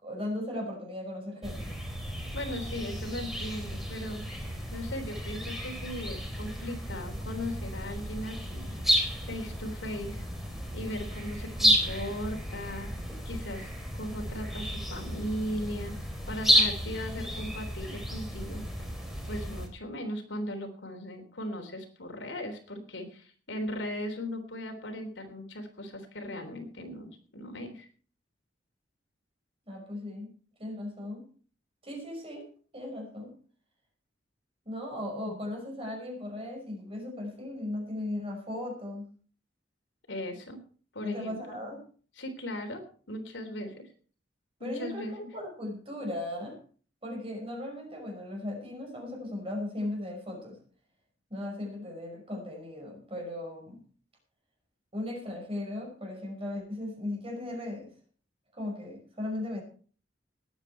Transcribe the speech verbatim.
dándose la oportunidad de conocer gente. Bueno, sí, eso me entiendo, pero no sé, yo pienso que sí es complicado conocer a alguien así, face to face, y ver cómo se comporta, quizás cómo trata a su familia, para saber si va a ser compatible contigo. Pues mucho menos cuando lo conoce- conoces por redes, porque en redes uno puede aparentar muchas cosas que realmente no, no es. Ah, pues sí, tienes razón. Sí, sí, sí, tienes razón. ¿No? O, o conoces a alguien por redes y ves su perfil y no tiene ni una foto. Eso, por ¿No te ha ejemplo. pasado? Sí, claro, muchas veces, Pero yo muchas creo que es veces. por cultura, ¿ah? Porque normalmente, bueno, los latinos estamos acostumbrados a siempre tener fotos, ¿no? A siempre tener contenido, pero un extranjero, por ejemplo, a veces ni siquiera tiene redes. Es como que solamente me...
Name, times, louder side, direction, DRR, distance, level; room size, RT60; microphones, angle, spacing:
voice 1, 0.0-1.7 29.7-30.3 30.6-31.2 31.8-32.4 32.7-33.3 34.7-39.1 41.0-41.9 44.6-46.6 47.0-50.6 51.3-53.8 54.9-57.9 58.5-59.6, left 1 dB, 30° right, 1 dB, 5.6 m, -37 dB
sound 1, 1.4-19.7, equal, ahead, 3.6 m, -32 dB
voice 2, 2.3-4.2 4.7-8.7 9.3-10.2 10.7-12.9 13.3-13.7 14.0-16.0 16.3-18.6 19.3-27.9 40.1-40.6 40.9-41.4 42.2-42.8 43.1-43.9 44.6-45.1, left 1 dB, 80° left, 4 dB, 3.5 m, -38 dB
19.0 x 9.0 x 4.6 m, 0.42 s
head